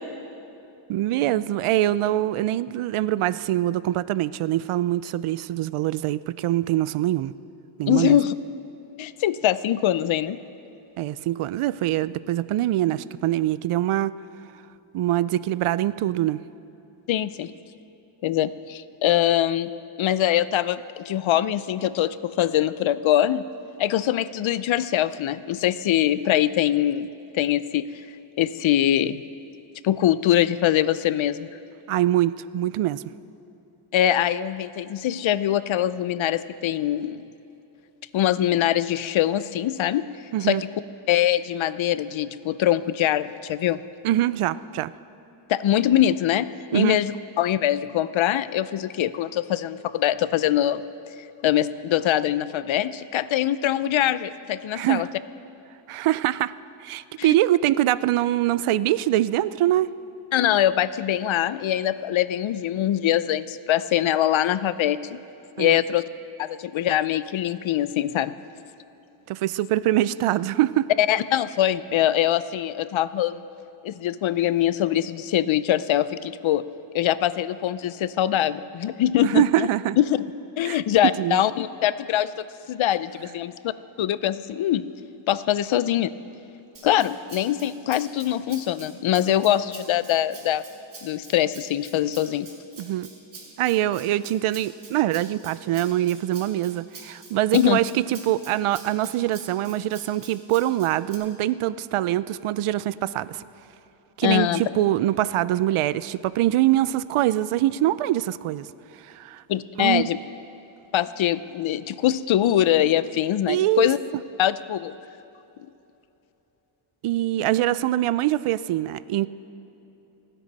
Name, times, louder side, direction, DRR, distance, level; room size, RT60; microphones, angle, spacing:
voice 1, 0.9-7.3 7.8-8.2 11.0-14.1 14.9-16.4 31.9-33.0 40.3-40.6 44.0-44.9 46.7-47.0 54.7-55.1 55.9-56.5 56.8-59.9 65.6-65.8 69.3-70.9 79.2-80.0 80.7-80.8 81.2-81.4 92.8-93.1 93.6-103.4 104.2-108.7 109.1-109.4 109.8-110.1 113.5-113.9 117.0-119.3, right 14 dB, 90° right, 17 dB, 0.5 m, -23 dB
voice 2, 7.9-8.3 9.0-10.4 17.1-17.5 18.2-19.7 20.0-23.5 23.8-27.1 27.3-28.0 28.4-29.2 29.8-31.5 33.9-37.3 38.1-40.1 40.4-40.6 41.1-43.8 45.5-46.5 46.7-50.8 51.4-55.1 57.2-57.3 60.3-65.2 65.6-66.0 66.4-68.3 71.0-73.4 73.8-76.6 76.9-79.7 80.0-80.3 80.6-83.7 84.0-84.8 85.3-86.1 86.8-90.6 91.0-92.5 97.5-97.8 104.2-104.6 109.5-110.2 110.9-114.0 114.4-114.9, left 12 dB, 70° left, 15 dB, 0.6 m, -23 dB
Rattle (instrument), 86.7-101.1, right 3 dB, 40° right, 3.0 m, -46 dB
29.5 x 10.0 x 4.1 m, 3.0 s
wide cardioid pair, 115°, 49 cm